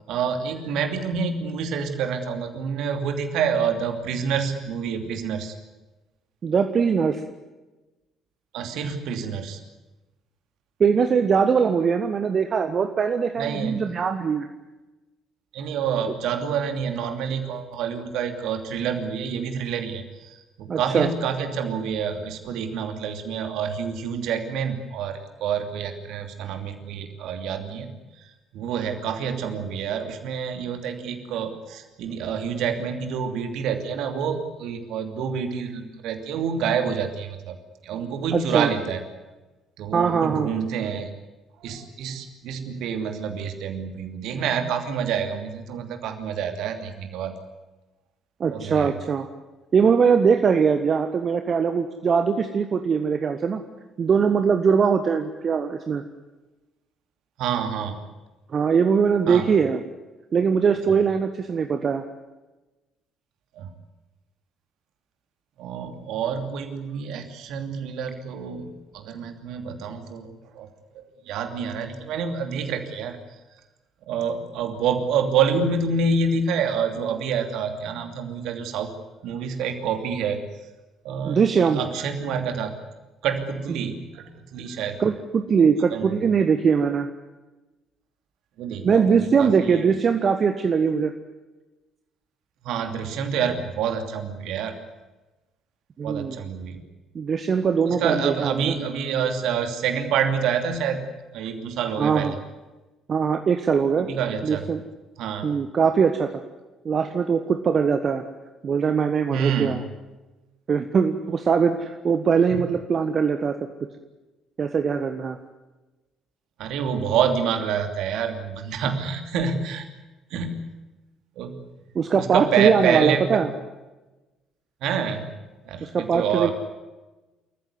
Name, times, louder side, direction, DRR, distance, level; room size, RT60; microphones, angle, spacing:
voice 1, 0.1-5.5 8.5-9.6 13.4-13.9 15.5-27.9 28.5-37.6 37.8-39.0 39.8-41.1 41.6-47.4 48.5-49.0 57.4-58.0 59.3-59.5 63.6-63.7 65.6-70.7 70.9-73.2 74.1-78.9 79.2-80.4 81.0-82.7 83.2-85.0 85.9-86.1 88.6-89.9 92.6-94.8 96.0-96.8 98.0-101.0 101.3-102.3 104.0-104.7 105.2-105.5 109.3-109.8 112.5-112.6 116.6-119.9 120.3-120.8 121.4-121.6 122.2-123.4 124.8-125.3 125.6-126.5, right 6 dB, 60° right, 7 dB, 2.8 m, -27 dB
voice 2, 6.4-7.2 10.8-14.5 20.7-21.1 38.3-38.7 39.9-40.5 48.4-49.3 49.7-53.6 54.0-56.0 58.5-59.8 60.3-62.0 81.2-81.8 83.7-83.8 85.0-87.1 88.8-91.1 96.0-96.4 97.1-98.7 102.0-102.3 103.1-104.1 104.4-104.8 105.4-106.3 106.8-108.2 108.6-109.8 110.7-113.5 114.6-115.4 121.9-123.5 125.8-126.5, right 6 dB, 40° right, 7 dB, 1.4 m, -21 dB
28.5 x 14.5 x 9.6 m, 1.1 s
figure-of-eight pair, 50°, 0 cm